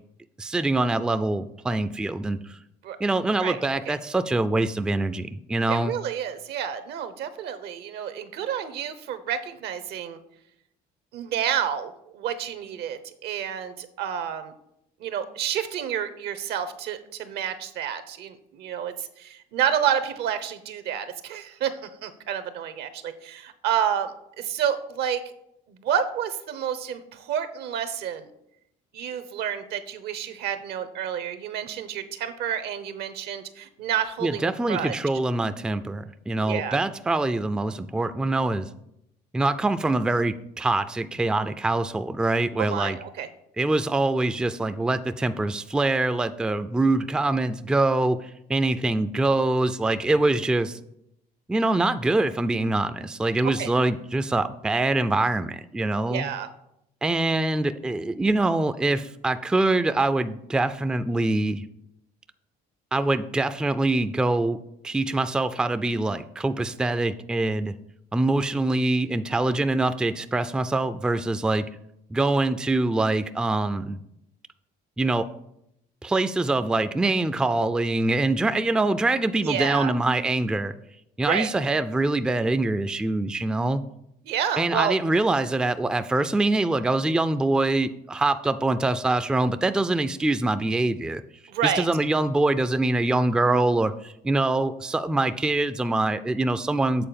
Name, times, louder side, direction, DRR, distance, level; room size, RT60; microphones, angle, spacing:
voice 1, 0.4-2.6 3.0-5.9 34.2-38.7 39.3-43.0 43.6-50.8 51.5-56.3 57.0-61.7 62.9-64.6 64.8-67.7 68.1-71.7 72.1-74.0 75.0-75.3 76.0-80.7 81.2-83.8 84.6-91.2 91.6-97.0, right 2 dB, 5° right, 11 dB, 0.3 m, -24 dB
voice 2, 5.7-10.2 11.1-14.5 15.0-25.2 25.8-28.3 28.9-34.9 36.5-36.8 42.6-43.3 53.4-53.7 56.1-56.5 79.4-79.9 81.2-81.5 84.3-84.9 91.5-91.9, right 9 dB, 75° right, 11 dB, 0.9 m, -29 dB
7.7 x 4.1 x 6.8 m, 0.78 s
cardioid pair, 110°, 17 cm